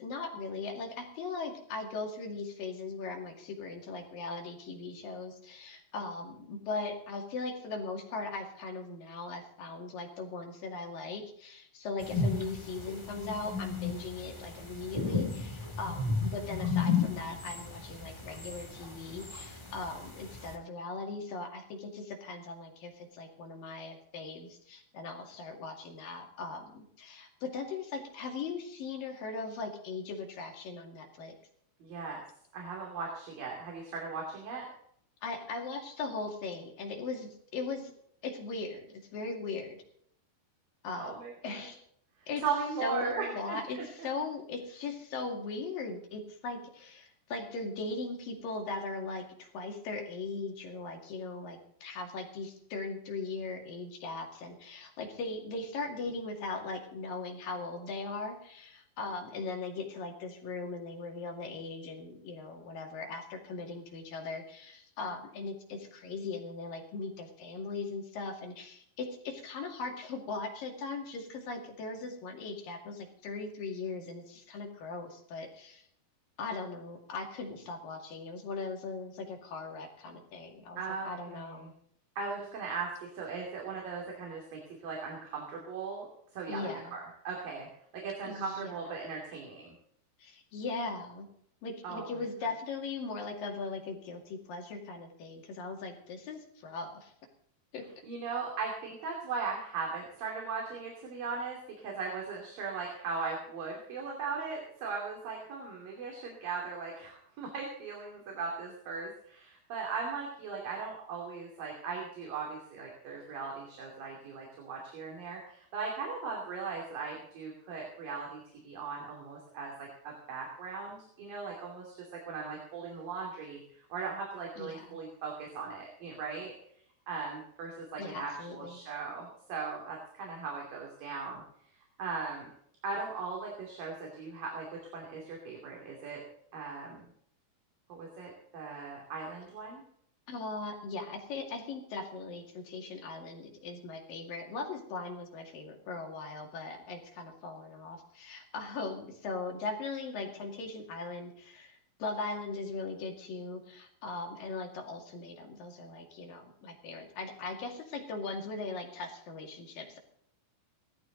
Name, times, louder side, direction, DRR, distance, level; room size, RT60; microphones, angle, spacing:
voice 1, 0.0-31.4 35.2-37.9 38.2-39.8 40.8-41.2 41.4-41.8 42.3-42.4 42.8-75.9 76.4-81.7 86.5-87.0 88.2-88.8 90.2-91.3 91.6-97.1 97.7-98.0 124.6-125.0 128.0-128.8 140.3-160.0, left 3 dB, 65° left, 2 dB, 3.8 m, -39 dB
Frozen lake freezing again, 12.0-20.5, left 4 dB, 25° left, 0.6 m, -34 dB
voice 2, 31.8-32.2 32.5-34.7 41.0-41.7 42.4-44.1 80.8-81.7 82.2-86.1 86.3-87.7 87.9-89.7 91.8-92.1 98.0-126.5 127.1-131.7 132.0-132.5 132.8-136.2 136.5-137.0 137.9-139.8, right 5 dB, 60° right, -1 dB, 4.4 m, -38 dB
18.0 x 14.0 x 3.9 m, 0.67 s
omnidirectional pair, 4.5 m